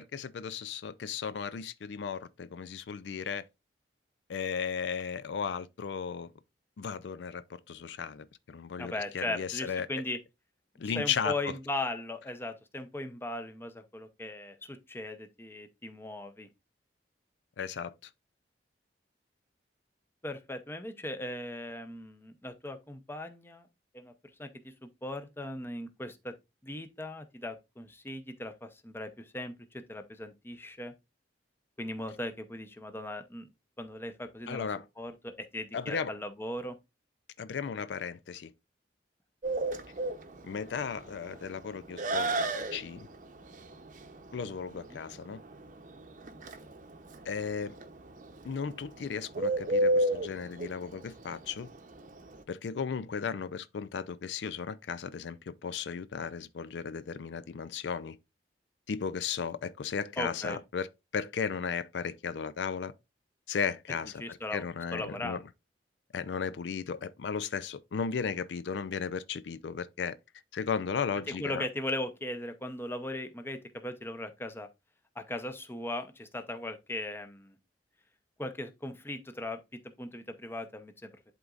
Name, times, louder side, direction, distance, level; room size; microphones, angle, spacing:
voice 1, 0.0-3.4 4.3-6.3 6.8-9.9 10.8-11.3 17.6-18.1 34.5-34.9 35.7-36.1 37.4-38.5 40.4-43.1 44.3-45.4 47.3-47.8 48.4-51.7 52.5-58.2 58.9-62.9 63.5-65.4 66.1-70.2 70.5-71.7, left 6 dB, 75° left, 0.4 m, -35 dB
voice 2, 8.8-10.2 10.9-16.5 20.2-23.7 23.9-24.1 24.4-26.3 26.6-30.9 31.8-33.5 33.8-34.7 35.0-36.8 44.9-45.0 60.2-60.6 64.2-64.6 64.9-65.4 71.3-74.7 75.2-77.6 78.4-79.6 80.0-81.1, left 1 dB, 15° left, 0.7 m, -38 dB
Bird, 39.4-52.4, right 1 dB, 45° right, 0.7 m, -33 dB
11.0 x 3.8 x 2.4 m
head